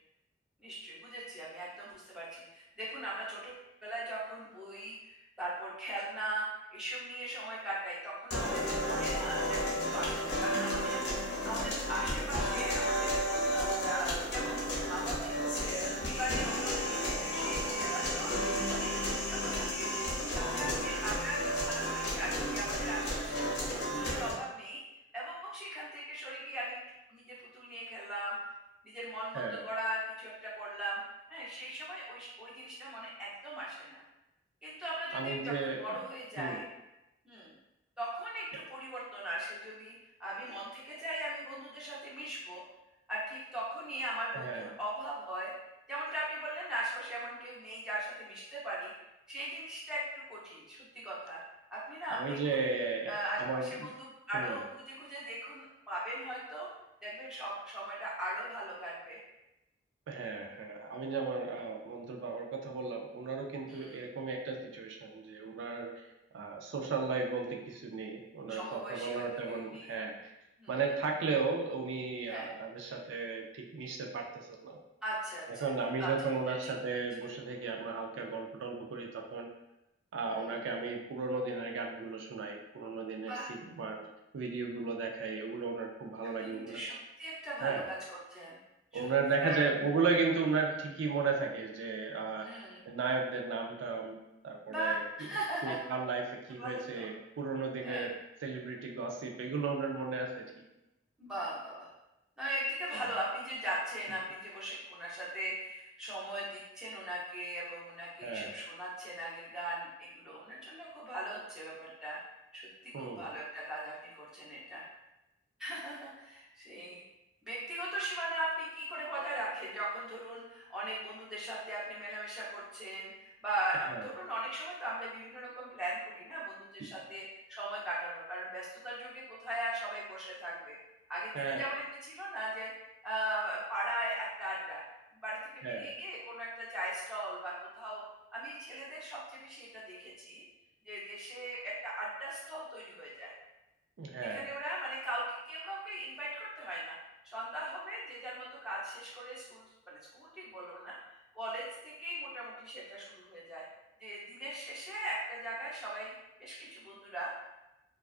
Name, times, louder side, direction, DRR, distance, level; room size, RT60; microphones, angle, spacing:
voice 1, 0.6-11.0 11.4-15.5 16.0-18.3 18.7-19.9 20.3-23.5 23.8-24.8 25.1-26.8 27.1-28.4 28.8-31.0 31.3-34.0 34.6-36.6 37.2-37.6 38.0-39.9 40.2-42.6 43.1-45.5 45.9-48.9 49.3-51.4 51.7-52.6 53.1-54.0 54.3-56.7 57.0-59.2 63.7-64.0 68.5-69.9 70.6-70.8 72.3-72.5 75.0-76.1 76.5-76.6 80.3-80.6 83.2-83.5 86.4-88.0 88.3-88.6 88.9-89.0 89.4-89.6 92.3-92.8 94.7-95.8 96.5-97.1 97.8-98.0 101.2-101.9 102.4-112.2 112.5-114.8 115.6-117.0 117.4-130.8 131.1-132.7 133.0-134.8 135.2-138.0 138.3-140.4 140.9-143.3 144.2-147.0 147.2-151.0 151.3-153.6 154.0-156.1 156.4-157.3, right 1 dB, 5° right, -8 dB, 0.6 m, -39 dB
sound 1, 8.3-24.3, equal, 70° left, 0.6 m, -33 dB
voice 2, 35.1-35.8 36.4-36.6 44.3-44.6 52.1-53.9 54.3-54.6 60.1-66.0 66.3-70.3 70.7-74.8 75.6-79.5 80.1-84.0 84.3-86.8 87.6-87.8 88.9-92.5 92.9-94.2 94.4-95.0 95.6-98.1 98.4-100.4 108.2-108.5 112.9-113.2 123.9-124.0 131.3-131.6 135.6-135.9 144.0-144.4, right 4 dB, 85° right, 2 dB, 0.3 m, -35 dB
2.3 x 2.3 x 2.3 m, 0.91 s
head